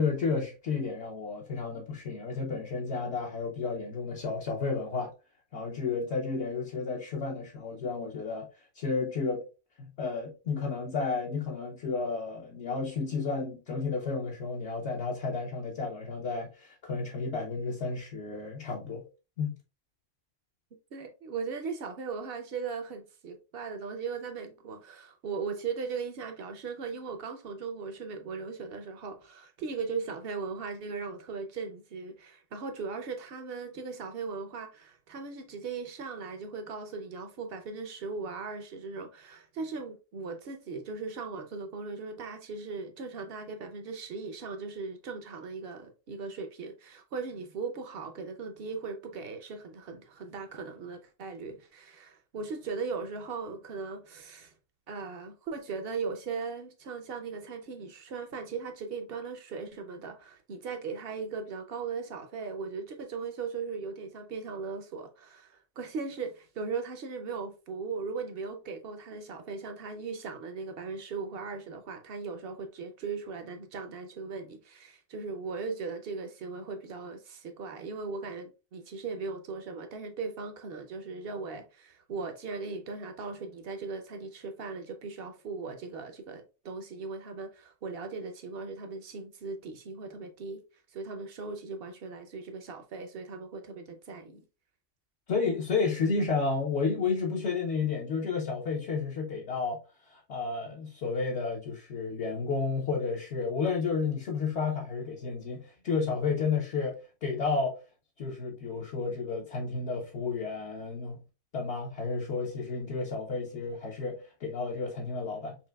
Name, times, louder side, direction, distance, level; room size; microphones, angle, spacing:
voice 1, 0.0-5.1 5.5-8.5 8.7-9.4 9.8-19.0 19.4-19.6 95.3-99.8 100.1-107.8 108.2-111.2 111.5-115.6, left 4 dB, 60° left, 1.0 m, -32 dB
voice 2, 20.9-54.5 54.9-90.6 90.9-94.4, right 4 dB, 55° right, 0.8 m, -38 dB
5.6 x 2.6 x 2.3 m
omnidirectional pair, 1.4 m